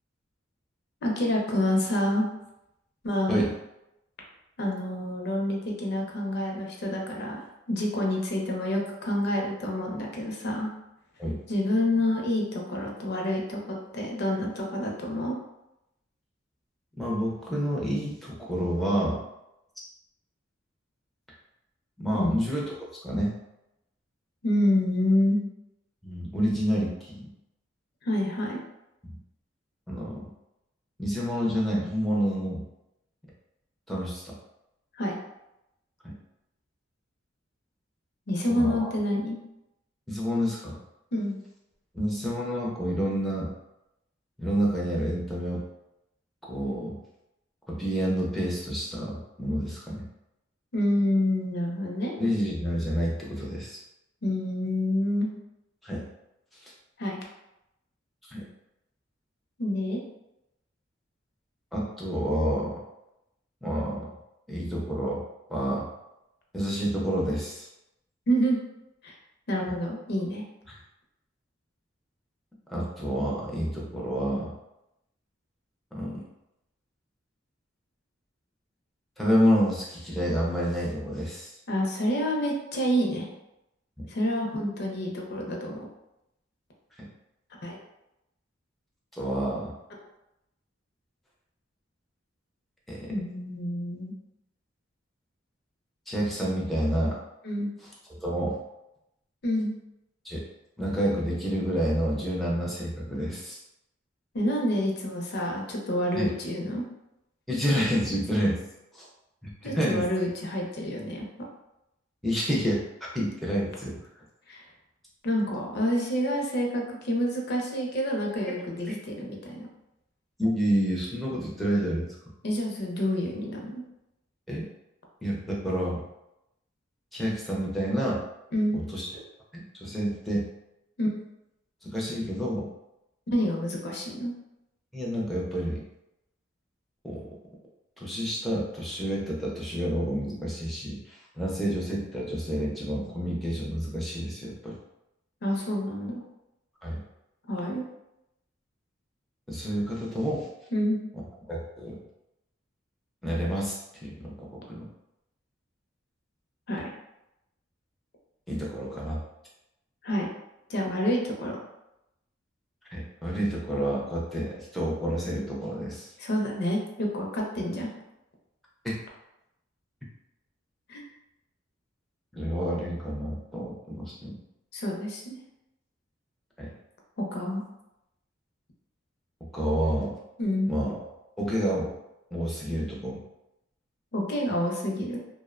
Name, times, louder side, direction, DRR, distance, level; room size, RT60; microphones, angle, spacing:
voice 1, 1.0-2.3 3.0-3.4 4.6-10.7 11.5-15.4 22.1-22.4 24.4-25.4 28.0-28.6 34.9-35.2 38.3-39.4 41.1-41.4 50.7-52.2 54.2-55.3 57.0-57.2 59.6-60.0 68.3-68.6 69.0-69.1 69.5-70.4 81.7-83.3 84.1-85.9 87.6-87.8 93.1-94.1 97.4-97.7 99.4-99.7 104.3-106.8 109.6-111.2 114.5-114.7 115.2-118.9 119.2-119.7 122.4-123.8 128.5-128.8 131.0-131.1 133.3-134.3 145.4-146.2 147.5-147.8 150.7-151.0 156.7-156.9 160.0-160.3 160.7-161.6 166.2-167.9 170.9-171.0 174.7-175.4 177.2-177.6 180.4-180.7 184.1-185.2, left 1 dB, 60° left, 0 dB, 0.5 m, -28 dB
voice 2, 17.0-19.2 19.8-19.9 22.0-22.8 23.0-23.3 26.0-27.3 29.0-29.2 29.9-30.3 31.0-32.6 33.9-34.4 36.0-36.1 38.5-38.9 40.1-40.8 41.9-43.5 44.4-45.6 46.5-47.0 47.7-50.1 52.2-53.8 55.8-56.1 56.6-56.7 58.2-58.4 61.7-62.8 63.6-64.1 64.5-65.2 65.5-65.9 66.5-67.7 69.7-69.8 72.7-74.5 75.9-76.2 79.2-81.6 84.0-84.1 87.0-87.1 89.1-89.7 92.9-93.1 96.1-97.2 98.1-98.6 100.2-100.4 100.8-103.6 106.2-106.3 107.5-108.6 108.9-109.1 109.4-110.1 112.2-112.8 113.1-114.0 118.9-119.0 120.4-122.2 124.5-124.7 125.2-126.0 127.1-128.2 128.7-129.1 129.5-130.5 131.8-132.7 134.9-135.8 137.0-137.3 138.0-144.8 146.8-147.0 149.5-150.5 151.5-152.0 153.2-154.9 158.5-159.2 162.9-166.1 168.8-169.0 172.3-174.3 176.6-176.7 179.5-180.2 180.7-181.0 181.4-181.9 182.3-183.2, equal, ahead, -5 dB, 0.4 m, -29 dB
2.5 x 2.0 x 2.4 m, 0.88 s
head